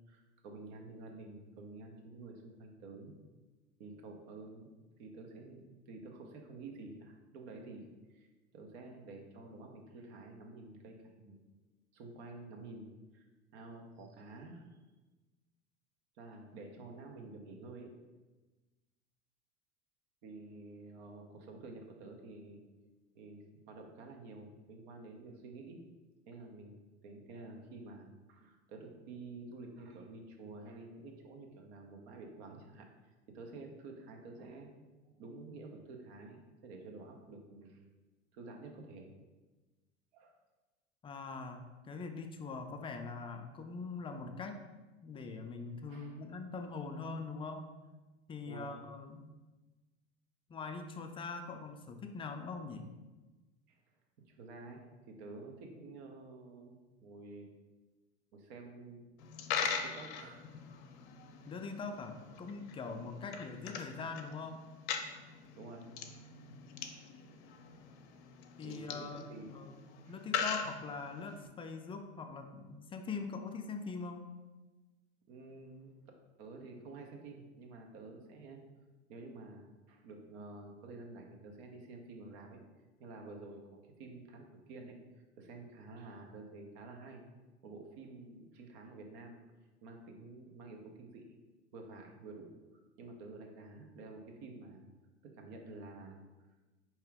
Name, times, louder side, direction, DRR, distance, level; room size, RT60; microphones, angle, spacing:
voice 1, 0.1-3.1 3.8-4.7 5.0-7.8 8.1-8.3 8.5-11.4 11.9-13.3 13.5-14.6 16.2-17.9 20.2-22.6 23.1-25.8 26.3-32.9 33.3-34.7 35.1-37.8 38.3-39.1 40.1-40.3 45.9-46.2 48.5-48.7 53.7-53.8 54.3-57.5 58.3-59.1 59.8-60.4 62.9-63.1 65.6-66.1 68.6-69.5 75.3-75.9 76.4-78.6 79.1-82.6 83.0-83.6 84.0-85.0 85.4-87.2 87.6-89.4 89.8-91.3 91.7-92.5 93.0-94.8 95.2-96.2, right 3 dB, 65° right, 2 dB, 0.9 m, -50 dB
voice 2, 41.0-44.6 45.0-47.7 48.3-49.3 50.5-52.9 61.5-64.6 68.6-74.3, left 4 dB, 15° left, 5 dB, 0.3 m, -43 dB
Coin (dropping), 59.2-71.5, left 6 dB, 60° left, 0.6 m, -41 dB
4.6 x 2.9 x 3.5 m, 1.2 s
hypercardioid pair, 85°, 34 cm